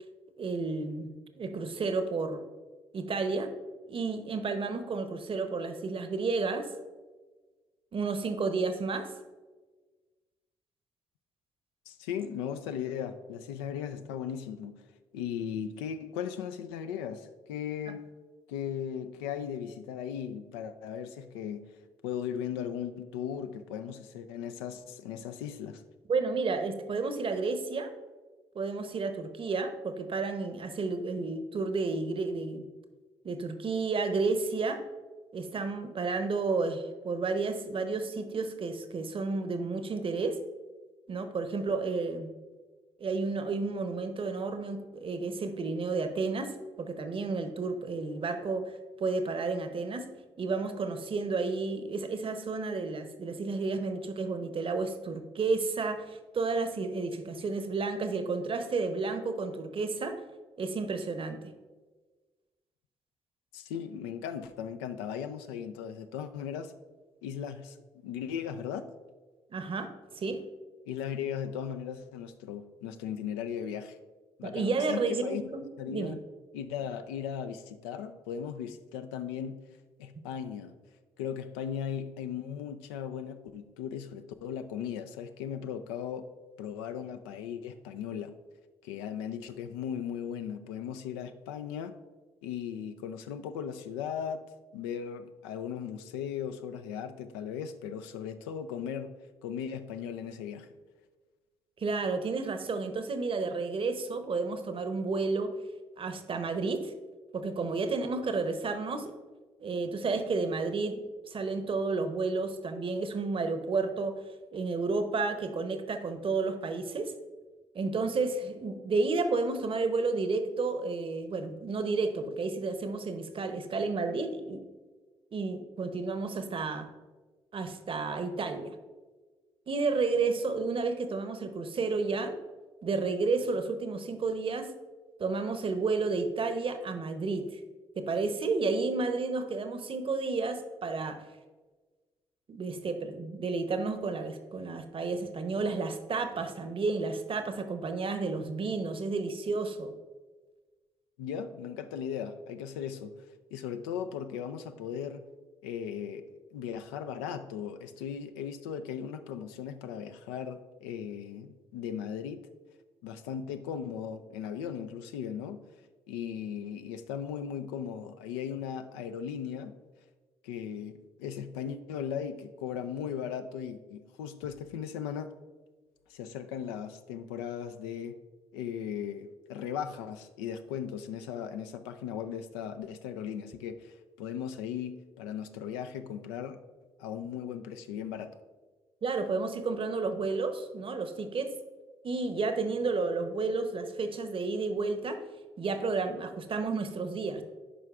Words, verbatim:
el, el crucero por Italia y empalmamos con el crucero por las islas griegas, unos cinco días más. Sí, me gusta la idea. Las islas griegas está buenísimo. ¿Y qué, cuáles son las islas griegas? ¿Qué, qué, qué hay de visitar ahí para ver si es que puedo ir viendo algún tour que podemos hacer en esas, en esas islas? Bueno, mira, este, podemos ir a Grecia, podemos ir a Turquía, porque paran y hacen el, el tour de, de, de Turquía, Grecia. Están parando eh, por varias, varios sitios que, que son de mucho interés, ¿no? Por ejemplo, eh, hay, una, hay un monumento enorme eh, que es el Pirineo de Atenas, porque también el tour, el barco puede parar en Atenas y vamos conociendo ahí esa, esa zona de las, de las islas griegas. Me han dicho que es bonita, el agua es turquesa, todas las edificaciones blancas y el contraste de blanco con turquesa es impresionante. Sí, me encanta, me encanta. Vayamos ahí entonces. De todas maneras, islas griegas, ¿verdad? Ajá, sí. Islas griegas de todas maneras es nuestro, nuestro itinerario de viaje. Y Bacán. ya de ¿Sabes qué país me regreso, gustaría dime. ir a, ir a visitar? Podemos visitar también España. Creo que España hay, hay mucha buena cultura y sobre todo la comida. ¿Sabes qué? Me ha provocado probar una paella española que ah, me han dicho que es muy, muy buena. Podemos ir a España y conocer un poco la ciudad, ver algunos museos, obras de arte tal vez, pero sobre todo comer comida española en ese viaje. Claro, tienes razón. Entonces, mira, de regreso podemos tomar un vuelo hasta Madrid, porque como ya tenemos que regresarnos, eh, tú sabes que de Madrid salen todos los vuelos, también es un aeropuerto en Europa que conecta con todos los países. Entonces, de ida podemos tomar el vuelo directo, eh, bueno, no directo, porque ahí sí hacemos en escala, escala en Madrid y, y continuamos hasta, hasta Italia. Y de regreso, una vez que tomamos el crucero ya, de regreso los últimos cinco días, tomamos el vuelo de Italia a Madrid. ¿Te parece? Y ahí en Madrid nos quedamos cinco días para este, deleitarnos con, la, con las paellas españolas, las tapas también, las tapas acompañadas de los vinos, es delicioso. Ya, me encanta la idea, hay que hacer eso. Y sobre todo porque vamos a poder eh, viajar barato. Estoy, he visto de que hay unas promociones para viajar eh, de Madrid bastante cómodo, en avión inclusive, ¿no? Y, y está muy, muy cómodo. Ahí hay una aerolínea que es española y que cobra muy barato y, y justo este fin de semana se acercan las temporadas de eh, rebajas y descuentos en esa, en esa página web de esta, de esta aerolínea. Así que podemos ahí para nuestro viaje comprar a un muy buen precio, bien barato. Claro, podemos ir comprando los vuelos, ¿no? Los tickets y ya teniendo lo- los vuelos, las fechas de ida y vuelta, ya program- ajustamos nuestros días.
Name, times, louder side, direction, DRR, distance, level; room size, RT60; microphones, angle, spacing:
voice 1, 0.4-2.4 2.9-3.5 3.9-6.7 7.9-9.1 26.1-27.9 28.5-32.7 33.2-34.8 35.3-40.4 41.1-42.3 43.0-46.5 46.8-50.1 50.4-60.2 60.6-61.5 69.5-70.4 74.4-76.2 101.8-105.5 106.0-106.9 107.3-109.1 109.6-114.2 114.5-117.1 117.7-124.6 125.3-126.9 127.5-128.7 129.7-132.4 132.8-134.7 135.2-137.6 138.0-141.2 142.5-149.9 189.0-191.5 192.0-195.2 195.6-197.4, right 4 dB, 45° right, 8 dB, 0.8 m, -31 dB
voice 2, 11.9-14.9 15.1-18.1 18.5-21.7 22.0-25.8 63.5-66.7 67.2-68.9 70.9-74.0 74.4-75.4 75.8-76.2 76.5-79.6 80.0-80.7 81.2-86.3 86.6-88.4 88.8-92.0 92.4-94.4 94.7-99.1 99.4-100.7 151.2-153.1 153.5-155.2 155.6-156.3 156.5-162.5 163.0-165.6 166.1-169.7 170.4-175.4 176.1-178.2 178.5-186.6 187.0-188.4, left 8 dB, 80° left, 10 dB, 0.4 m, -37 dB
11.0 x 4.9 x 2.4 m, 1.3 s
hypercardioid pair, 40°, 13 cm